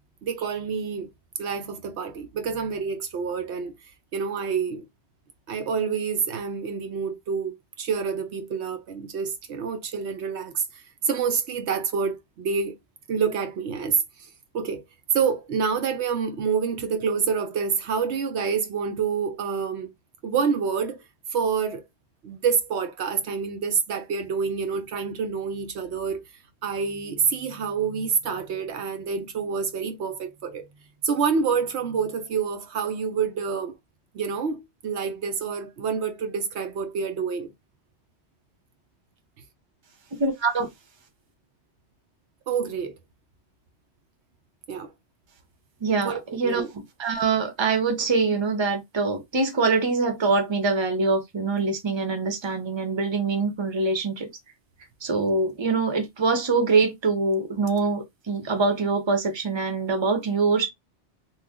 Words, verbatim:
They call me life of the party because I'm very extrovert, and you know I I always am in the mood to cheer other people up and just, you know, chill and relax. So mostly that's what they look at me as. Okay, so now that we are moving to the closer of this, how do you guys want to, um, one word for this podcast? I mean, this that we are doing, you know, trying to know each other. I see how we started, and the intro was very perfect for it. So, one word from both of you of how you would, uh, you know, like this, or one word to describe what we are doing. Um, Oh, great. Yeah. Yeah, What about you you? know, uh, I would say, you know, that uh, these qualities have taught me the value of, you know, listening and understanding and building meaningful relationships. So, you know, it was so great to know the, about your perception and about yours.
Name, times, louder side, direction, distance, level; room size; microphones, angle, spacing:
voice 1, 0.2-1.1 1.4-3.7 4.1-4.9 5.5-10.6 11.0-12.8 13.1-14.3 14.5-14.8 15.1-19.9 20.2-21.0 21.3-21.8 22.2-26.2 26.6-30.7 31.0-33.7 34.1-37.5 42.5-42.9 44.7-44.9 46.0-46.7, right 6 dB, 75° right, 0.9 m, -27 dB
voice 2, 40.2-40.7 45.8-46.6 47.0-54.3 55.0-60.7, right 4 dB, 25° right, 0.8 m, -24 dB
3.0 x 2.3 x 3.6 m
omnidirectional pair, 1.2 m